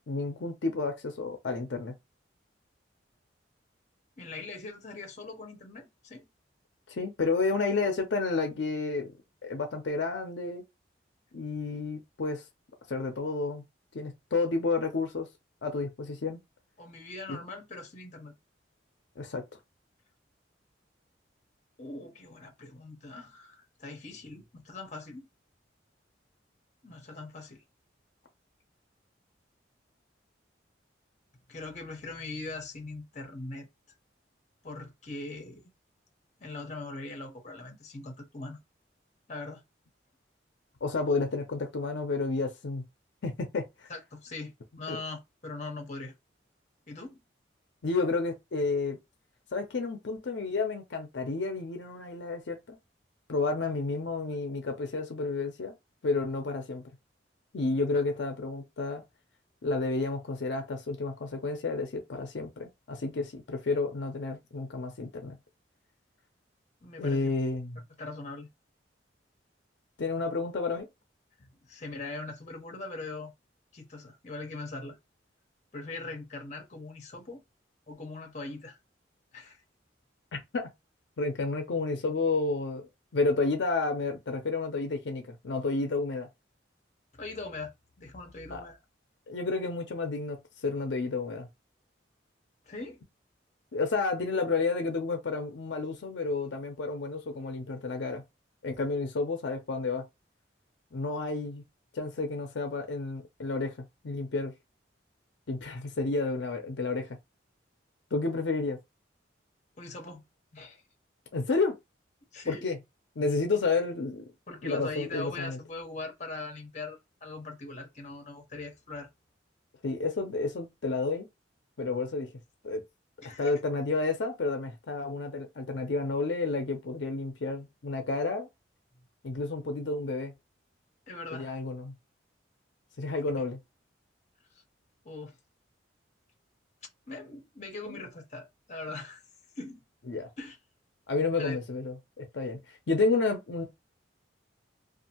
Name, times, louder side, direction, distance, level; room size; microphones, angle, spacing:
voice 1, 0.1-1.9 6.9-9.1 9.4-10.6 11.3-12.4 12.9-13.6 13.9-15.3 15.6-16.4 17.3-17.4 19.2-19.4 40.8-42.8 43.2-43.9 44.9-45.0 47.8-49.0 49.5-52.8 53.3-55.7 56.0-56.8 57.5-59.0 59.6-65.4 67.0-67.8 70.0-70.9 80.3-80.7 81.2-86.3 88.5-88.6 89.3-91.5 93.7-98.2 98.6-100.0 100.9-101.6 101.9-103.7 104.0-104.5 105.5-107.1 108.1-108.8 111.3-111.8 112.5-112.8 113.2-114.3 114.6-115.6 119.8-121.3 121.8-122.3 122.6-122.8 123.4-128.5 129.2-130.3 131.3-131.9 133.0-133.6 140.1-140.3 141.1-143.6, left 3 dB, 70° left, 0.5 m, -31 dB
voice 2, 4.2-6.2 16.8-18.3 21.8-25.3 26.8-27.6 31.5-34.0 34.6-35.7 36.4-38.6 39.3-39.6 43.9-46.1 46.9-47.2 57.9-58.0 66.8-67.3 68.0-68.5 71.4-73.3 73.7-75.0 75.7-77.4 77.9-78.8 79.3-79.6 87.1-88.8 92.7-93.0 109.8-110.2 110.5-110.8 112.3-112.7 114.5-119.1 123.2-123.6 131.1-131.5 134.5-134.6 135.0-135.4 137.1-139.2 139.6-139.8 140.4-140.6 141.4-141.6, left 3 dB, 40° left, 0.7 m, -41 dB
2.6 x 2.4 x 2.8 m
head